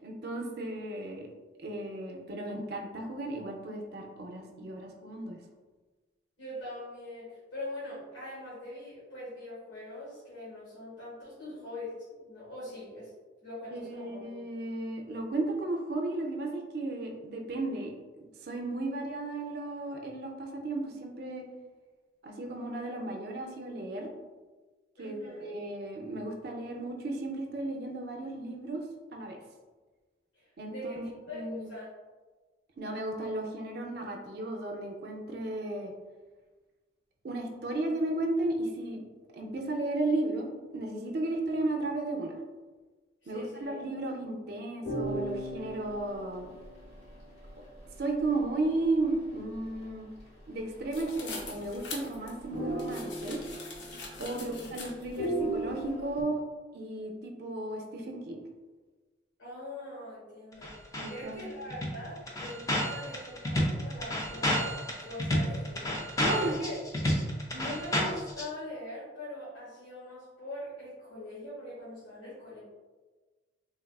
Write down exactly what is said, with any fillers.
Entonces, eh, pero me encanta jugar, igual puedo estar horas y horas jugando eso. Yo también, pero bueno, además de vi- pues videojuegos que no son tantos tus hobbies, ¿no? O sí, es, lo cuentas como hobby. Eh, lo cuento como hobby, lo que pasa es que depende. Soy muy variada en, lo- en los pasatiempos. Siempre ha sido como una de las mayores, ha sido leer, que Ujú. desde- me gusta leer mucho y siempre estoy leyendo varios libros a la vez. ¿De qué Entonces, tipo te gustan? no me gustan los géneros narrativos donde encuentre una historia que me cuenten y si empiezo a leer el libro, necesito que la historia me atrape de una. Me Sí, gustan los sí. libros intensos, los géneros. Soy como muy mm, de extremo a extremo. O me gusta el romance con romance, o me gustan los thrillers psicológicos y tipo Stephen King. Oh, entiendo. Mira que Entonces, la verdad, yo nunca le he tomado como la como cosa de leer. Porque no me ha gustado leer, pero ha sido más por el colegio, porque cuando estaba en el colegio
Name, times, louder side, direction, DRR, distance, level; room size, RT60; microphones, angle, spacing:
voice 1, 0.0-1.3 1.6-5.4 13.7-21.5 22.2-24.1 25.0-28.8 29.1-29.4 30.6-31.7 32.8-35.9 37.2-39.0 39.3-42.4 43.3-46.5 48.0-50.1 50.5-53.4 54.2-56.4 56.7-58.4 61.0-61.4 66.2-66.7, right 2 dB, 55° right, 1 dB, 0.4 m, -34 dB
voice 2, 6.4-13.1 13.4-14.3 25.0-25.5 30.3-31.9 43.2-43.8 54.2-54.6 59.4-64.7 65.0-66.8 67.5-72.6, left 1 dB, 85° left, -9 dB, 1.2 m, -42 dB
sound 1, 44.8-49.9 50.2-50.3 50.6-51.0 51.3-52.0 52.3-54.6 55.1-56.2, right 1 dB, 30° left, 0.8 m, -37 dB
sound 2, 50.9-55.3, left 3 dB, 65° left, 0.6 m, -43 dB
sound 3, 60.6-61.1 61.4-61.5 61.7-68.4, equal, 15° left, 0.3 m, -30 dB
3.4 x 2.2 x 2.3 m, 1.3 s
head